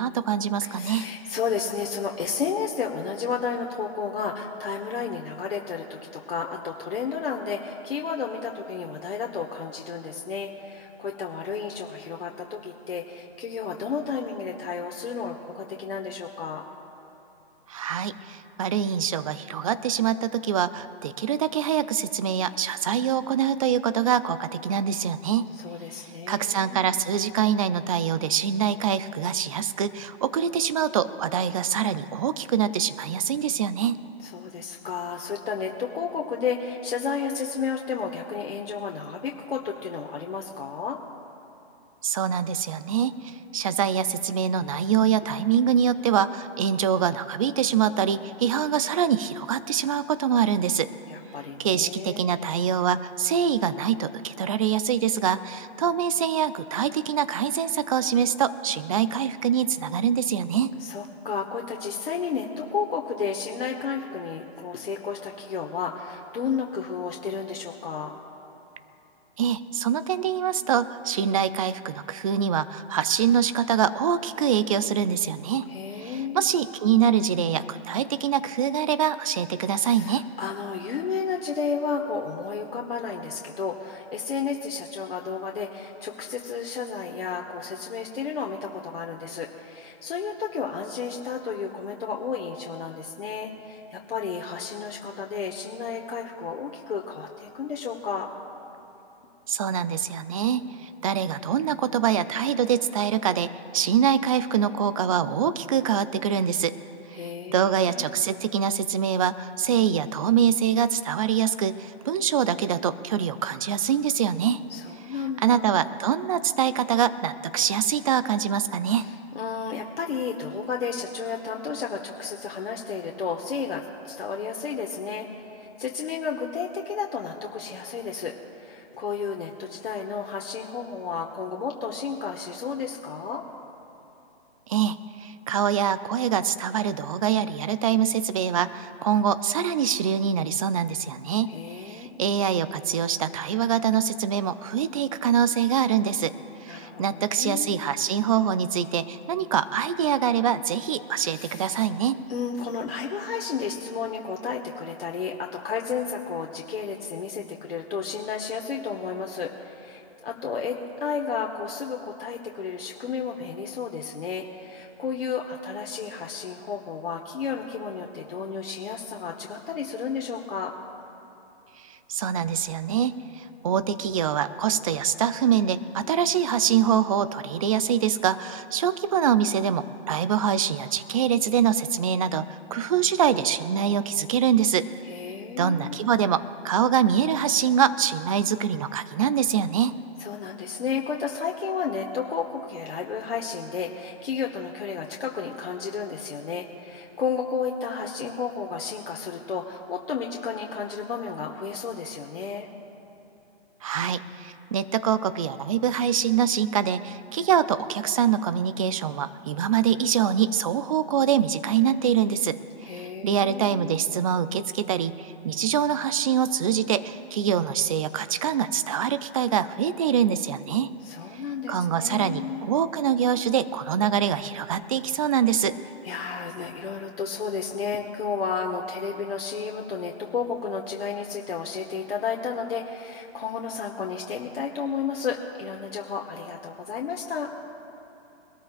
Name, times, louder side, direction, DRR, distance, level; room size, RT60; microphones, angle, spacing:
voice 1, 0.0-1.1 17.7-25.4 26.3-34.0 42.0-50.9 51.6-60.7 69.4-75.7 76.0-80.2 99.5-106.7 107.5-114.6 115.4-119.0 134.7-146.3 146.6-152.2 171.8-184.9 185.6-189.9 203.8-220.9 221.3-221.4 221.7-225.8, right 9 dB, 35° right, 14 dB, 0.5 m, -24 dB
voice 2, 0.6-16.6 25.5-26.8 34.2-41.0 51.1-52.3 60.8-68.1 75.7-76.5 79.7-98.3 107.1-108.1 114.7-115.8 119.0-133.4 141.5-142.2 146.7-147.9 151.3-151.9 152.3-170.7 185.0-186.0 190.2-202.7 212.8-214.0 221.0-222.7 226.0-237.5, left 6 dB, 60° left, 0 dB, 1.5 m, -32 dB
24.0 x 13.5 x 2.4 m, 2.9 s
hypercardioid pair, 140°, 33 cm